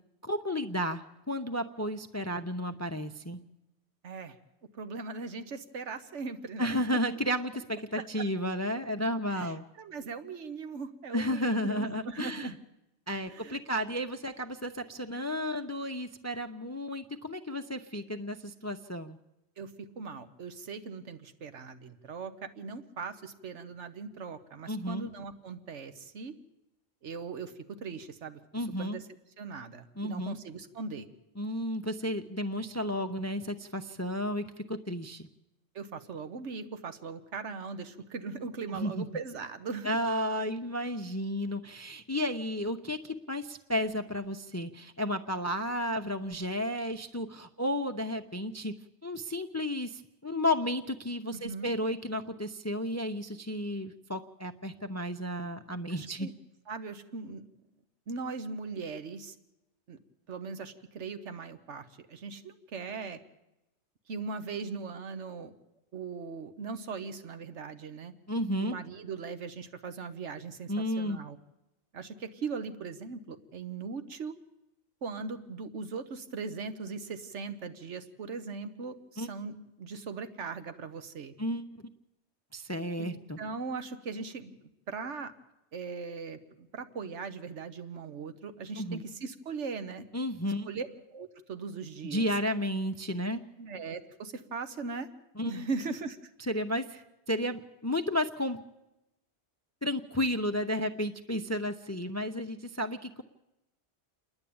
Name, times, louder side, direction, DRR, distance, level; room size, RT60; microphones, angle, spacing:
voice 1, 0.2-3.4 6.6-9.6 11.1-12.5 13.1-19.2 24.7-25.0 28.5-29.0 30.0-30.4 31.4-35.3 38.7-39.1 39.8-48.7 49.0-56.3 68.3-68.8 70.7-71.2 79.2-79.3 81.4-81.7 82.5-83.4 88.8-89.0 90.1-90.7 92.0-93.4 95.4-95.6 96.4-96.8 97.3-98.6 99.8-103.2, equal, 20° left, 7 dB, 0.6 m, -32 dB
voice 2, 4.0-4.4 4.8-7.0 8.2-8.3 9.3-12.5 13.3-13.6 19.6-26.3 27.0-28.4 28.8-29.0 29.4-31.1 35.7-40.0 51.3-51.7 56.0-56.3 56.7-57.4 58.1-59.3 59.9-60.0 60.3-63.2 64.1-65.5 65.9-68.1 68.6-71.4 71.9-74.4 75.0-81.3 83.0-83.1 83.4-85.3 85.7-90.1 90.6-92.3 93.6-95.1 95.4-96.2, right 4 dB, 85° right, 10 dB, 1.4 m, -39 dB
29.0 x 10.5 x 8.7 m, 0.93 s
omnidirectional pair, 1.2 m